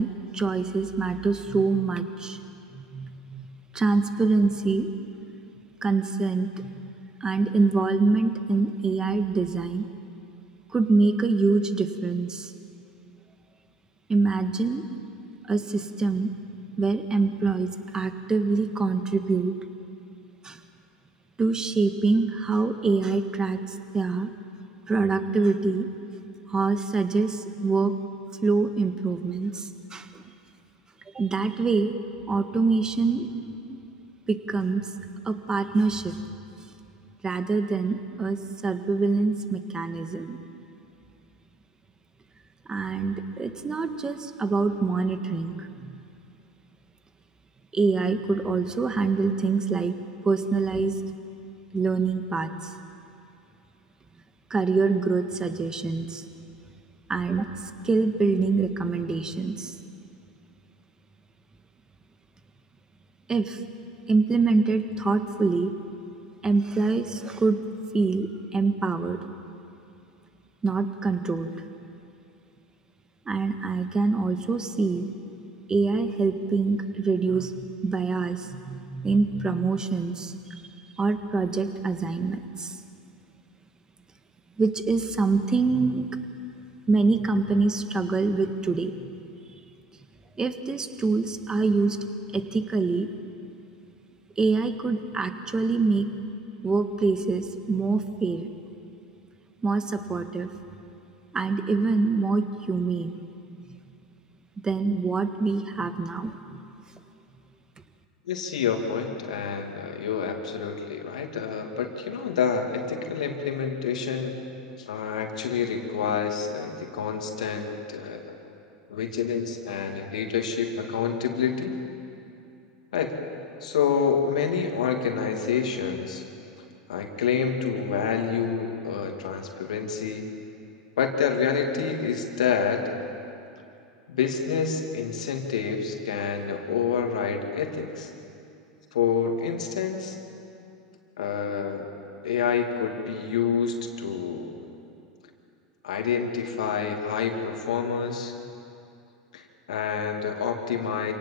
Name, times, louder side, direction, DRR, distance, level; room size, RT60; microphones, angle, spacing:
voice 1, 0.0-2.4 2.7-4.9 5.8-6.7 7.2-9.9 10.7-12.5 14.1-14.8 15.5-16.3 16.8-19.5 20.4-20.6 21.4-24.3 24.9-25.9 26.5-28.0 28.4-30.2 31.1-31.9 32.3-33.3 33.7-33.8 34.3-34.9 35.2-36.1 37.2-40.4 42.7-46.0 47.7-49.9 50.2-51.0 51.7-52.7 54.5-56.2 57.1-57.5 57.8-59.8 63.3-63.6 64.1-65.7 66.4-67.6 67.9-69.2 70.6-71.5 73.3-75.1 75.7-80.3 81.0-82.8 84.6-86.1 86.9-89.1 90.4-92.0 92.3-93.1 94.4-96.1 96.6-98.5 99.6-100.5 101.3-103.2 104.6-106.6, right 4 dB, 20° right, 8 dB, 1.7 m, -25 dB
voice 2, 108.3-114.3 114.8-118.3 118.9-121.7 122.9-123.2 123.6-126.2 126.9-130.3 131.0-132.8 134.1-138.1 138.9-140.2 141.2-141.9 142.2-144.5 145.8-148.3 149.3-149.4 149.7-151.1, left 6 dB, 85° left, 3 dB, 2.6 m, -27 dB
27.0 x 18.0 x 7.6 m, 2.6 s
hypercardioid pair, 100°, 4 cm